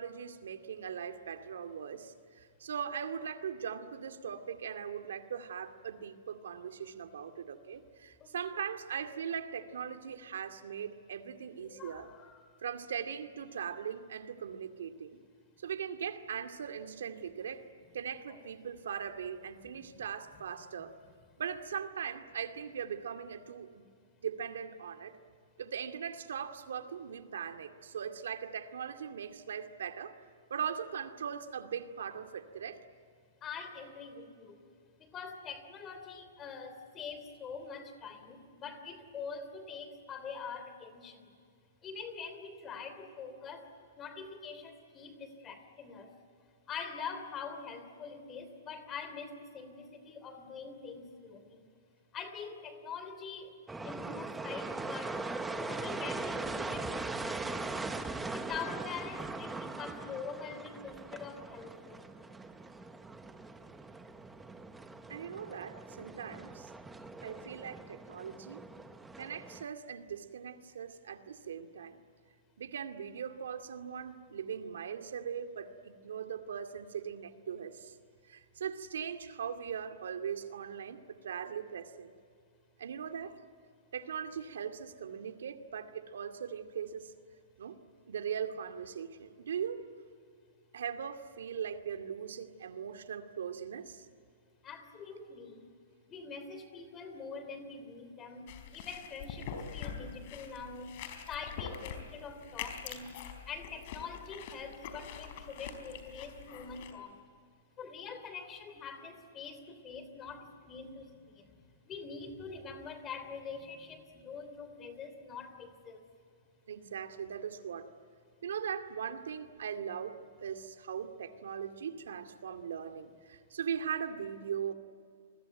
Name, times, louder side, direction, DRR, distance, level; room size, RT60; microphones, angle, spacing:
voice 1, 0.0-12.1 12.6-15.2 15.6-17.7 17.9-21.0 21.4-23.8 24.2-25.2 25.6-30.2 30.5-32.8 65.1-66.7 67.2-68.6 69.2-72.0 72.6-78.0 78.3-82.1 82.8-83.4 83.9-87.1 87.6-87.8 88.1-89.9 90.7-94.1 116.7-117.9 118.4-124.7, right 7 dB, 85° right, 7 dB, 2.3 m, -40 dB
voice 2, 11.6-12.5 18.3-18.4 19.8-20.0 33.4-34.6 35.0-41.4 41.8-46.1 46.7-51.7 52.1-55.2 55.6-58.0 58.3-62.0 94.6-95.7 96.1-101.0 101.3-107.2 107.8-111.5 111.8-116.0, left 5 dB, 20° left, 8 dB, 3.1 m, -44 dB
sound 1, 53.7-69.6, right 3 dB, 5° right, 1.1 m, -41 dB
sound 2, 98.5-106.9, left 7 dB, 45° left, 4.3 m, -44 dB
29.0 x 22.0 x 9.3 m, 2.1 s
hypercardioid pair, 155°, 0 cm